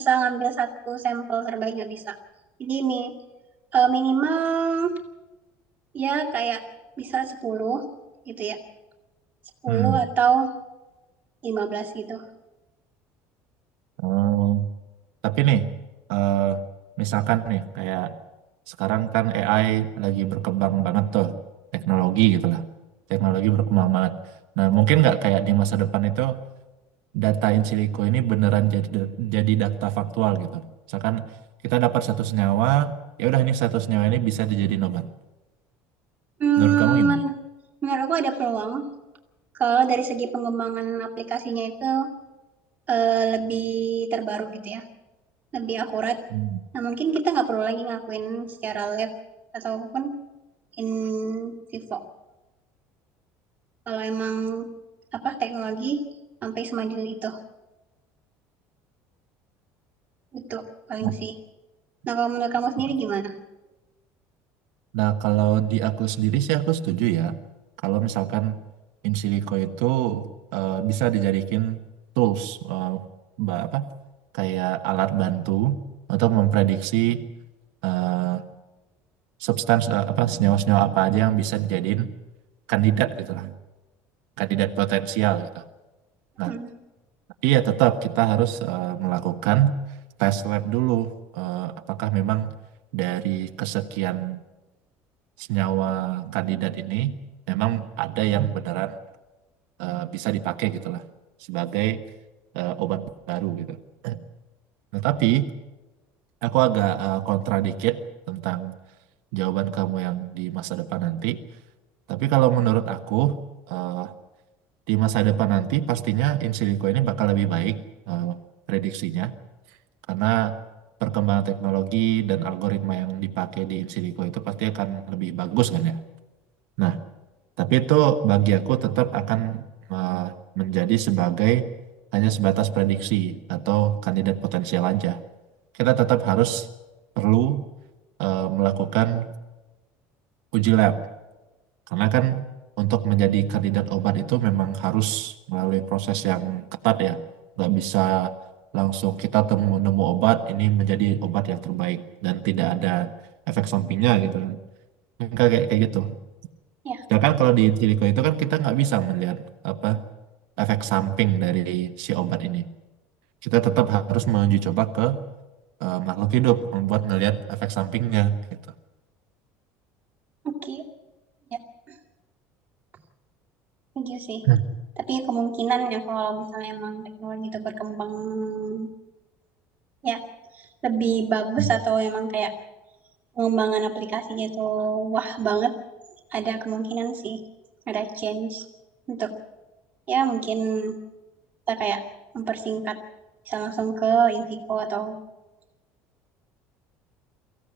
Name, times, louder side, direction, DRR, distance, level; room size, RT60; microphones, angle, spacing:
voice 1, 0.0-2.1 2.6-3.1 3.7-4.9 5.9-6.6 7.0-7.9 8.3-8.6 9.6-10.5 11.4-12.2 36.4-37.3 37.8-38.9 39.5-42.1 42.9-44.8 45.5-46.2 46.7-49.1 49.5-50.1 50.8-52.0 53.9-54.7 55.1-56.0 56.4-57.4 60.3-60.6 60.9-61.3 62.1-63.3 86.5-86.7 156.8-157.0 170.4-170.8 171.5-171.6 174.0-174.4 175.1-178.9 180.0-180.2 180.8-182.5 183.4-185.7 186.3-187.4 187.9-188.6 189.1-189.3 190.1-191.0 191.7-192.0 192.3-192.9 193.5-195.1, right 7 dB, 25° right, 1 dB, 2.4 m, -26 dB
voice 2, 9.7-10.0 14.0-14.7 15.2-15.7 16.1-16.6 17.0-18.1 18.7-21.4 21.7-22.7 23.1-24.1 24.6-26.4 27.1-31.3 31.6-35.1 36.6-37.2 46.3-46.6 61.0-61.1 64.9-67.4 67.8-68.6 69.0-71.8 72.2-73.0 73.4-73.9 74.3-75.8 76.1-77.2 77.8-78.4 79.4-82.1 82.7-83.5 84.4-85.6 86.4-86.5 87.4-89.7 90.2-92.5 92.9-94.4 95.4-97.1 97.5-99.0 99.8-101.0 101.5-102.0 102.5-103.8 104.0-104.2 104.9-105.5 106.4-108.7 109.3-111.4 112.1-113.4 113.7-114.1 114.9-118.4 118.7-119.3 120.1-120.5 121.0-126.0 126.8-127.0 127.6-129.6 129.9-131.7 132.1-135.2 135.8-136.7 137.2-137.6 138.2-139.3 140.5-141.0 141.9-142.4 142.8-147.2 147.6-148.3 148.7-153.1 153.5-154.6 155.2-156.2 157.1-160.0 160.6-162.7 163.4-165.2 165.8-168.4 174.4-174.6 181.6-181.7, right 14 dB, 85° right, 6 dB, 1.2 m, -23 dB
23.5 x 16.0 x 8.6 m, 1.1 s
cardioid pair, 170°, 6 cm